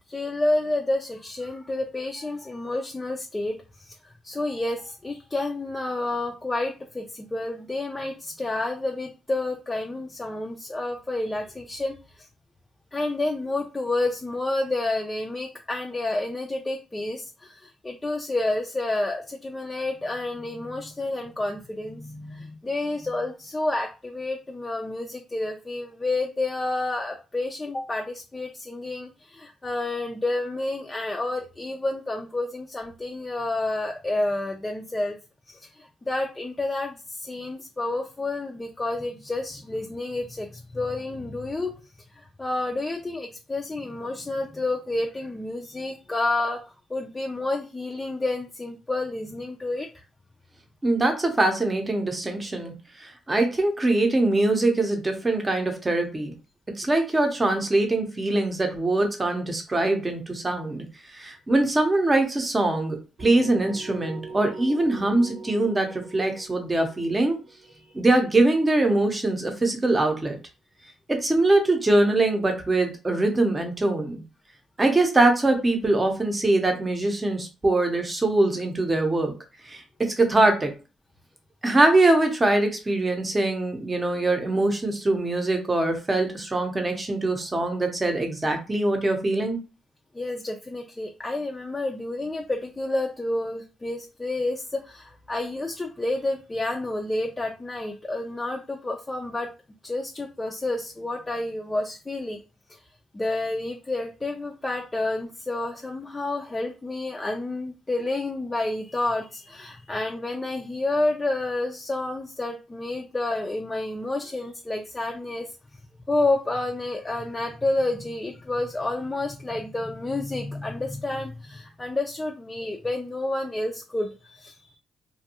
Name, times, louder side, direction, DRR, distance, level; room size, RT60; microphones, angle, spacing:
voice 1, 0.1-12.3 12.9-35.2 35.5-41.8 42.1-46.6 46.9-50.0 67.7-67.9 90.1-99.5 99.8-102.4 102.7-102.8 103.1-115.5 116.1-124.8, left 2 dB, 20° left, 2 dB, 0.4 m, -29 dB
voice 2, 50.8-56.3 56.8-60.8 61.1-67.4 67.9-70.4 71.1-74.2 74.8-79.3 79.7-80.7 81.6-89.6, right 2 dB, 20° right, 4 dB, 0.7 m, -23 dB
sound 1, 63.2-69.0, right 4 dB, 75° right, 1.2 m, -42 dB
2.6 x 2.2 x 2.7 m, 0.32 s
cardioid pair, 90°, 0 cm